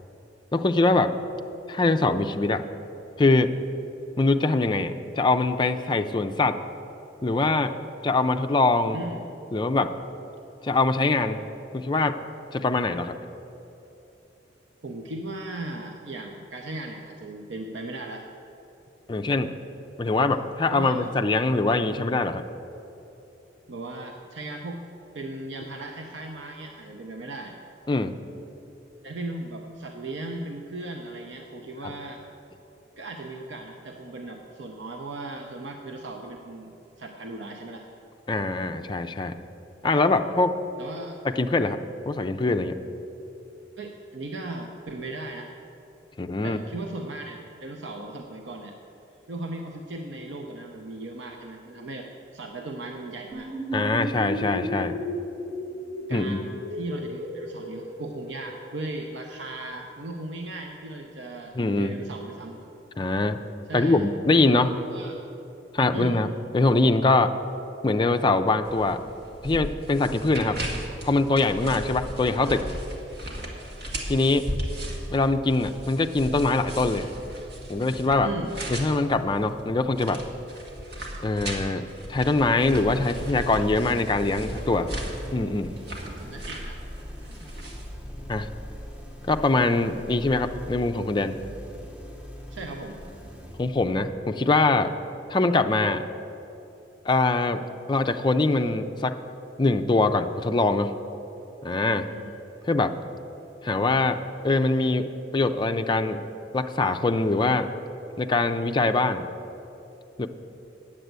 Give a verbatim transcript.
แล้วคุณคิดว่าแบบถ้าไดโนเสาร์มีชีวิตอะคือมนุษย์จะทำยังไงอะจะเอามันไปใส่สวนสัตว์หรือว่าจะเอามาทดลองหรือว่าแบบจะเอามาใช้งานคุณคิดว่าจะประมาณไหนหรอครับผมคิดว่าอย่างการใช้งานเนี่ยอาจจะเป็นไปไม่ได้แล้วอย่างเช่นหมายถึงว่าแบบถ้าเอามาเป็นสัตว์เลี้ยงหรือว่าอย่างนี้ใช้ไม่ได้หรอครับแบบว่าใช้งานพวกเป็นยานพาหนะคล้ายๆม้าเนี่ยอาจจะเป็นไปไม่ได้อืมแต่เป็นแบบสัตว์เลี้ยงเป็นเพื่อนอะไรเงี้ยผมคิดว่าก็อาจจะมีโอกาสแต่คงเป็นแบบส่วนน้อยเพราะว่าส่วนมากไดโนเสาร์ก็เป็นสัตว์พันธุ์ดุร้ายใช่ไหมล่ะอ่าอ่าใช่ใช่อ่าแล้วแบบพวกแต่ว่าสัตว์กินพืชเหรอครับพวกสัตว์กินพืชอะไรเงี้ยเอ้ยอันนี้ก็เป็นไปได้นะอืแต่ผมคิดมว่าส่วนมากเนี่ยไดโนเสาร์สมัยก่อนเนี่ยด้วยความที่ออกซิเจนในโลกตอนนั้นมันมีเยอะมากใช่ไหมมันทำให้สัตว์และต้นไม้มันใหญ่มากอ่าใช่ใช่ใช่อืการมที่เราจะเห็นไดโนเสาร์เยอะก็คงยากด้วยราคามันก็คงไม่ง่ายที่เราจะอืมเจอไดโนเสาร์ด้วยซ้อ่าำแต่ใช่ที่ผมได้ยินเนาะเพราะว่าอ่าเรื่องนะครับที่ผมได้ยินก็เหมือนไดโนเสาร์บางตัวที่มันเป็นสัตว์กินพืชนะครับพอมันตัวใหญ่มากๆใช่ปะตัวใหญ่เท่าตึกทีนี้เวลามันกินอ่ะมันก็กินต้นไม้หลายต้นเลยผมก็เลยคิดว่าแบบอืมคือถ้ามันกลับมาเนาะมันก็คงจะแบบเอ่อใช้ต้นไม้หรือว่าใช้ทรัพยากรเยอะมากในการเลี้ยงสักตัวอืมอืมก็จริงนะอ่ะก็ประมาณนี้ใช่ไหมครับในมุมของคุณแดนใช่ครับผมของผมนะผมคิดว่าถ้ามันกลับมาอ่าเราอาจจะโคลนนิ่งมันสักหนึ่งตัวก่อนทดลองเนาะอ่าเพื่อแบบหาว่าเออมันมีประโยชน์อะไรในการรักษาคนหรือว่าในการวิจัยบ้างหรือ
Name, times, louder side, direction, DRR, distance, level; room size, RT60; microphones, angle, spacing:
voice 1, 0.5-1.1 1.7-2.6 3.2-3.5 4.2-6.6 7.2-7.7 8.0-9.0 9.5-9.9 10.6-11.4 11.7-12.2 12.5-13.1 19.1-19.5 20.0-22.4 27.9-28.1 31.8-31.9 38.3-39.4 39.8-40.6 41.2-41.8 42.1-42.8 46.2-46.6 53.7-55.0 56.1-56.4 61.5-62.0 63.0-63.4 63.7-64.7 65.7-67.3 67.8-69.0 69.4-70.6 71.0-72.7 74.1-74.5 75.1-77.1 77.7-78.3 78.7-80.2 81.2-84.9 85.3-85.8 88.3-88.5 89.3-91.4 93.6-94.9 95.3-96.0 97.1-99.2 99.6-100.9 101.6-102.1 102.7-102.9 103.6-104.2 104.4-106.2 106.5-107.7 108.2-109.3 110.2-110.3, left 3 dB, 25° left, 7 dB, 0.4 m, -23 dB
voice 2, 8.8-9.2 14.8-18.2 20.2-20.3 20.7-21.1 23.7-24.8 25.1-27.6 29.0-32.2 33.0-36.7 37.0-37.8 39.8-40.0 40.8-41.2 43.8-45.5 46.4-48.7 49.3-53.5 56.1-62.7 63.7-64.1 64.6-65.2 65.9-66.2 78.2-78.5 86.0-86.8 92.5-93.0 102.1-102.3, right 2 dB, 75° right, 2 dB, 0.7 m, -37 dB
sound 1, 53.3-58.7, equal, 35° right, 1.9 m, -34 dB
sound 2, 68.6-87.9, equal, 60° right, 1.6 m, -37 dB
sound 3, 82.4-94.3, equal, 5° right, 1.0 m, -41 dB
9.0 x 7.4 x 8.1 m, 3.0 s
head